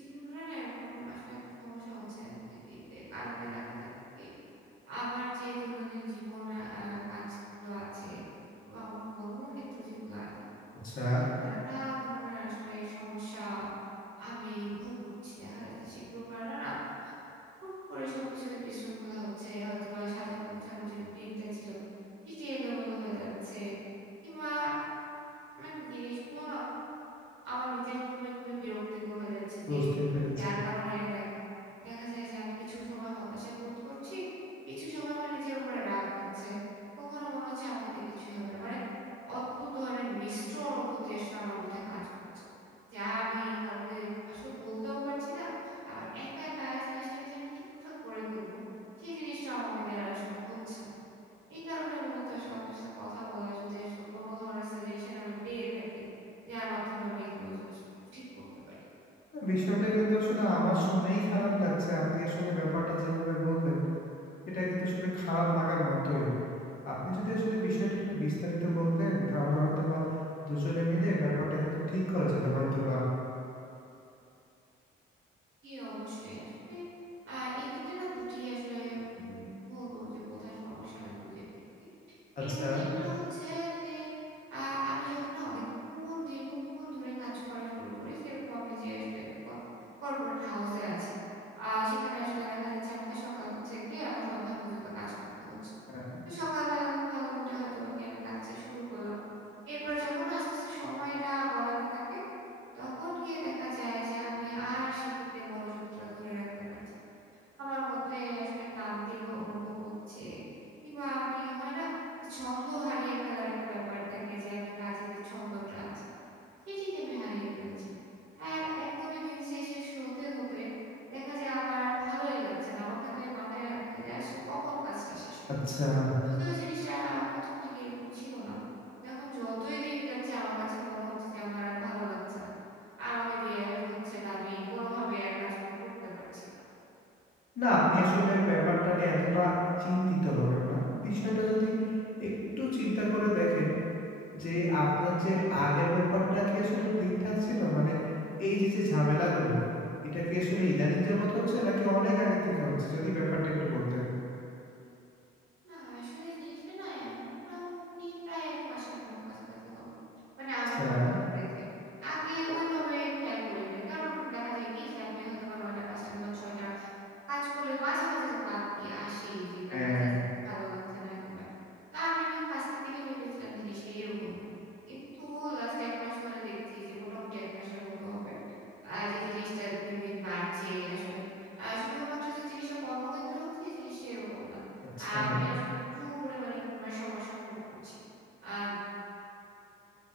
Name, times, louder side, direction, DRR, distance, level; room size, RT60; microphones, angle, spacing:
voice 1, 0.0-2.4 2.7-3.9 4.2-4.3 4.9-8.2 8.6-10.3 11.1-13.6 14.2-16.7 17.0-17.1 17.9-21.8 22.2-23.7 24.2-24.7 25.6-26.6 27.4-29.9 30.3-31.2 31.8-34.2 34.6-36.6 37.0-38.8 39.2-42.0 42.3-42.4 42.9-48.6 49.0-50.9 51.5-56.0 56.4-57.8 58.1-58.7 75.6-76.8 77.3-81.1 81.5-81.6 82.4-84.1 84.5-85.6 85.9-89.5 90.0-91.1 91.6-95.0 95.4-95.6 96.2-99.1 99.7-102.2 102.7-106.8 107.6-110.4 110.8-111.9 112.3-115.9 116.7-117.7 118.4-120.7 121.1-125.4 126.2-128.5 129.0-132.5 133.0-136.5 145.1-145.5 155.6-159.8 160.4-160.8 161.0-161.6 162.0-166.9 167.3-170.1 170.4-171.4 171.9-174.4 174.9-178.3 178.8-181.2 181.6-184.5 185.0-187.5 187.8-188.0 188.4-188.7, right 1 dB, 80° right, -9 dB, 1.3 m, -37 dB
voice 2, 10.8-11.2 29.7-30.3 59.3-63.8 64.5-66.3 66.8-70.2 70.4-73.0 82.4-82.8 95.9-96.2 125.5-126.2 137.6-139.5 139.8-143.8 144.3-148.0 148.4-149.6 150.0-154.1 160.8-161.2 169.7-170.2 185.1-185.4, equal, 45° left, -6 dB, 0.8 m, -29 dB
2.7 x 2.2 x 3.6 m, 2.8 s
cardioid pair, 90°, 20 cm